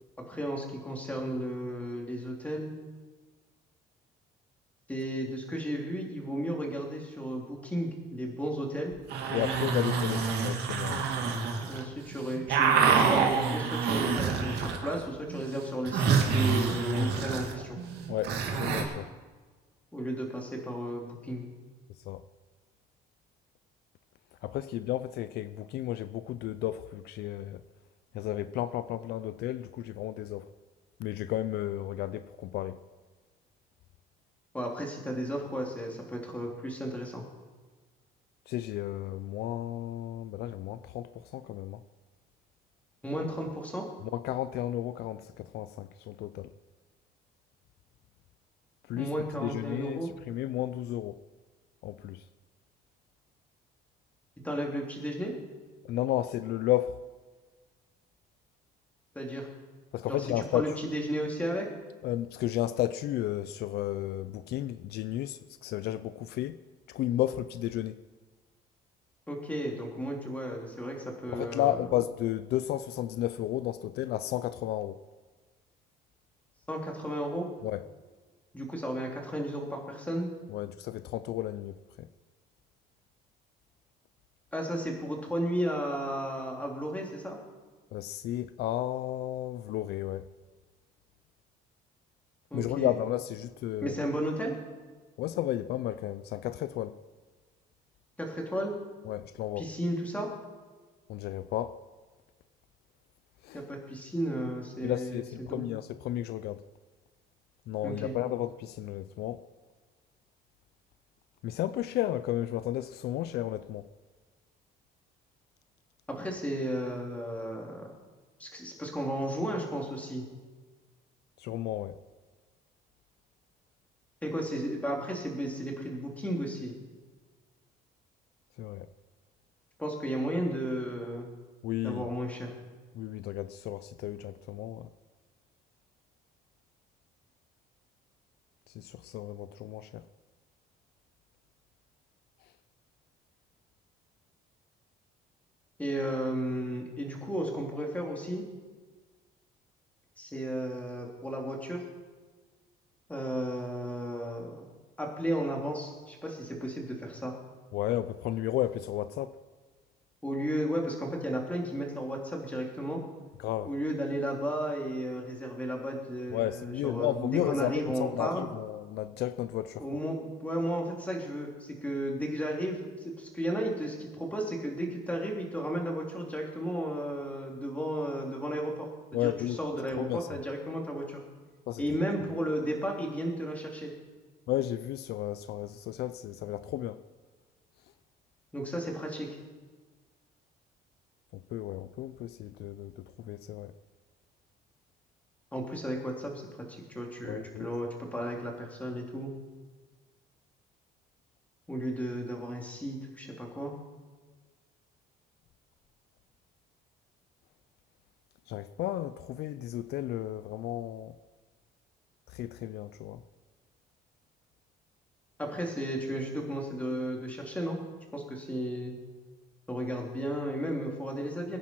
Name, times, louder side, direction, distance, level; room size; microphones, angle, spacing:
voice 1, 0.3-2.7 4.9-8.9 11.7-17.8 19.9-21.5 34.5-37.2 43.0-43.9 48.9-50.1 54.4-55.3 59.1-59.5 60.1-61.7 69.3-71.8 76.7-77.5 78.5-80.3 84.5-87.4 92.5-93.0 93.8-94.5 98.2-98.8 99.6-100.3 103.5-105.6 107.8-108.1 116.1-117.9 118.4-120.2 124.2-126.7 129.8-131.3 131.8-132.5 145.8-148.5 150.2-151.8 153.1-154.7 155.0-157.3 160.2-163.0 163.6-168.5 169.8-181.2 181.8-183.9 188.5-189.4 195.5-196.3 196.7-199.3 201.7-203.7 215.4-217.8 218.1-219.0 219.7-221.6, equal, 10° left, 3.4 m, -34 dB
sound 1, 8.9-11.8 12.1-15.0 15.3-18.8, right 6 dB, 75° right, 2.4 m, -27 dB
voice 2, 9.3-11.1 18.1-19.1 22.1-22.2 24.4-27.6 28.1-30.5 31.0-32.8 38.5-41.8 44.1-46.5 48.9-49.1 49.4-51.2 51.8-52.2 55.9-57.0 59.9-60.7 62.0-66.6 66.9-68.0 71.3-75.0 77.6-77.8 80.5-82.1 87.9-90.3 92.5-93.9 95.2-97.0 99.1-99.7 101.1-101.8 103.4-103.6 104.8-106.6 107.7-109.4 111.4-113.9 121.4-122.0 128.6-128.9 131.6-132.1 132.9-134.9 138.7-140.1 157.7-159.4 163.4-163.7 166.3-169.8 179.1-179.6 180.0-180.4 181.7-181.8 184.5-187.0 191.3-193.7 197.3-197.7 208.5-211.1 212.3-213.2, left 13 dB, 75° left, 0.5 m, -33 dB
23.0 x 10.0 x 4.7 m
cardioid pair, 110°, 17 cm